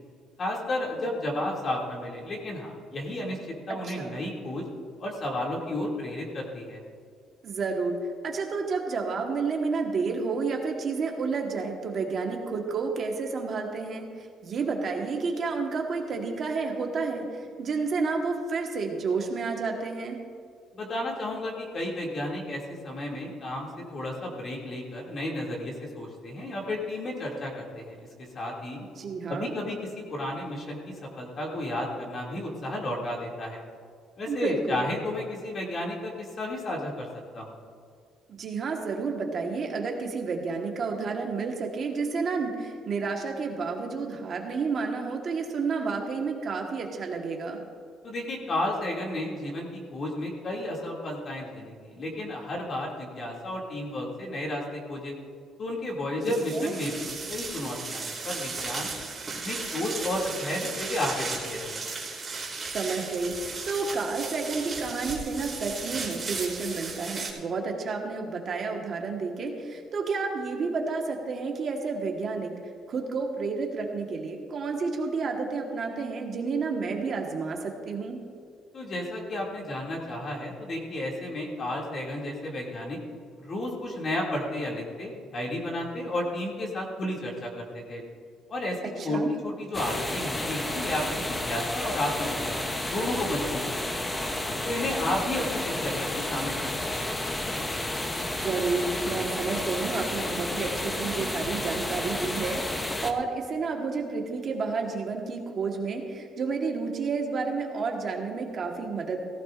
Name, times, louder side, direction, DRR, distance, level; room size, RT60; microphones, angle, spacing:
voice 1, 0.4-3.4 3.7-4.6 5.0-6.8 20.7-28.8 29.3-33.6 34.2-37.1 37.3-37.6 48.0-55.1 55.6-58.9 59.4-61.8 78.7-83.0 83.4-88.0 88.5-92.6 92.9-94.1 94.6-96.7 97.0-97.2, left 1 dB, 35° left, -2 dB, 2.4 m, -32 dB
voice 2, 3.7-4.2 7.4-8.0 8.2-20.2 29.0-29.5 34.3-34.8 38.3-47.6 56.3-56.7 62.7-72.5 72.9-78.2 89.0-89.3 98.3-109.2, right 4 dB, 40° right, 1 dB, 1.4 m, -30 dB
sound 1, 56.2-67.3, right 4 dB, 15° right, 3.3 m, -36 dB
sound 2, 89.7-103.1, left 1 dB, 15° left, 0.8 m, -31 dB
17.5 x 15.5 x 2.5 m, 2.2 s
cardioid pair, 160°, 0 cm